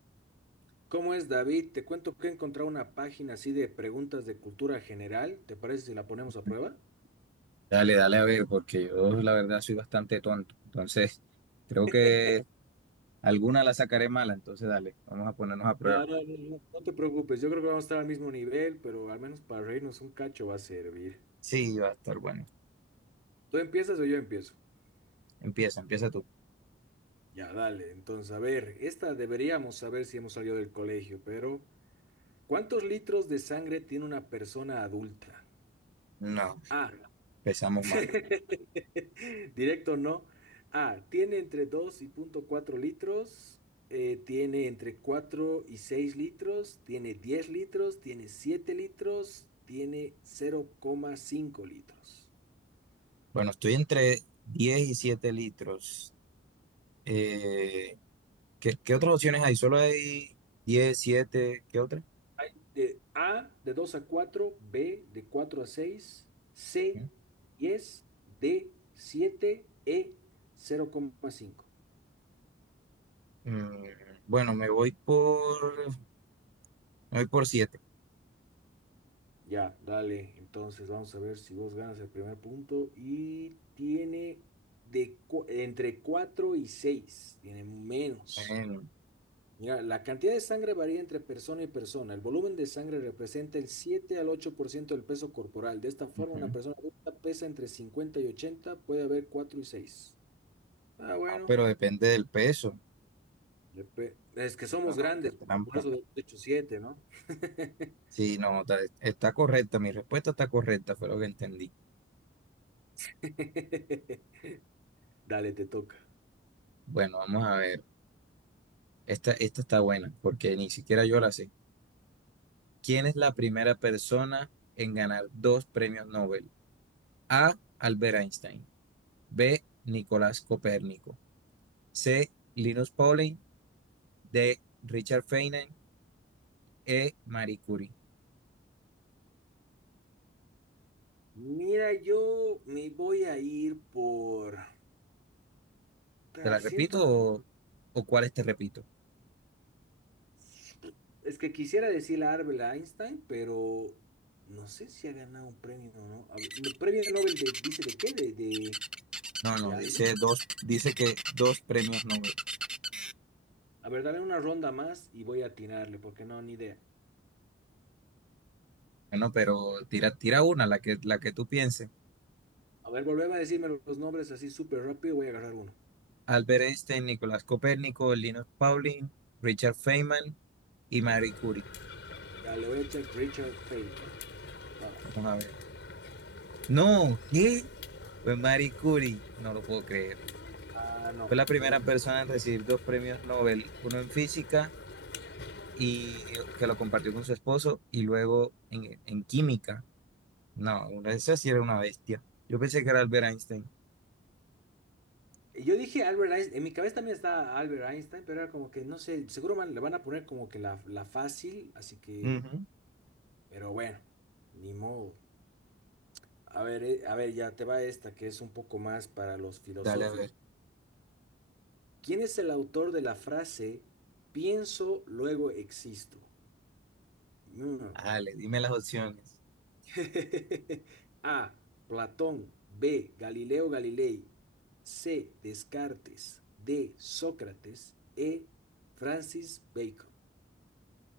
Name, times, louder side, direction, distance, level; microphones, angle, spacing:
voice 1, 0.9-6.8 11.9-12.4 15.9-21.2 23.5-24.5 27.3-31.6 32.5-35.4 36.7-37.1 37.8-43.5 43.9-49.4 49.7-52.2 62.4-66.2 66.6-67.1 67.6-68.0 68.4-70.2 70.6-71.5 79.5-84.4 84.9-88.5 89.6-100.1 101.0-101.5 103.7-105.3 105.7-106.0 106.3-107.9 113.0-114.6 115.3-116.0 141.4-144.7 146.3-147.0 150.5-150.9 151.2-153.9 154.5-158.8 159.6-160.0 163.8-166.8 172.8-175.7 182.4-184.1 184.8-185.0 190.7-191.8 205.5-212.4 213.5-214.0 214.5-215.2 216.5-220.2 222.0-223.8 224.3-226.2 227.5-228.0 229.9-231.5 231.9-234.3 234.9-237.9 238.2-238.5 239.0-240.1, right 1 dB, 65° right, 4.0 m, -34 dB
voice 2, 7.7-10.4 10.7-11.2 11.7-12.4 13.2-16.0 21.4-22.4 25.4-26.2 36.2-36.6 37.5-38.1 53.3-54.2 54.5-56.1 57.1-57.9 58.6-60.3 60.7-62.0 66.9-67.1 73.4-76.0 77.1-77.7 88.4-88.9 96.3-96.6 101.3-102.8 104.9-105.1 105.5-105.8 108.2-111.7 116.9-117.8 119.1-121.5 122.8-124.5 124.8-126.5 127.3-128.6 129.3-129.6 129.9-131.2 131.9-132.3 132.6-133.4 134.3-134.6 134.8-135.7 136.9-137.9 146.4-147.4 147.9-148.7 159.4-162.3 169.1-171.9 176.3-179.1 179.4-180.3 180.9-181.6 185.1-185.6 186.7-187.7 188.2-190.2 191.3-194.7 195.8-199.8 200.6-202.2 202.5-203.6 212.2-212.7 219.8-220.3 228.0-229.2, right 5 dB, 90° right, 0.6 m, -28 dB
sound 1, 156.4-156.8 157.0-158.2 158.5-163.1, right 1 dB, 5° right, 0.6 m, -37 dB
sound 2, 181.0-197.3, left 3 dB, 75° left, 4.9 m, -45 dB
head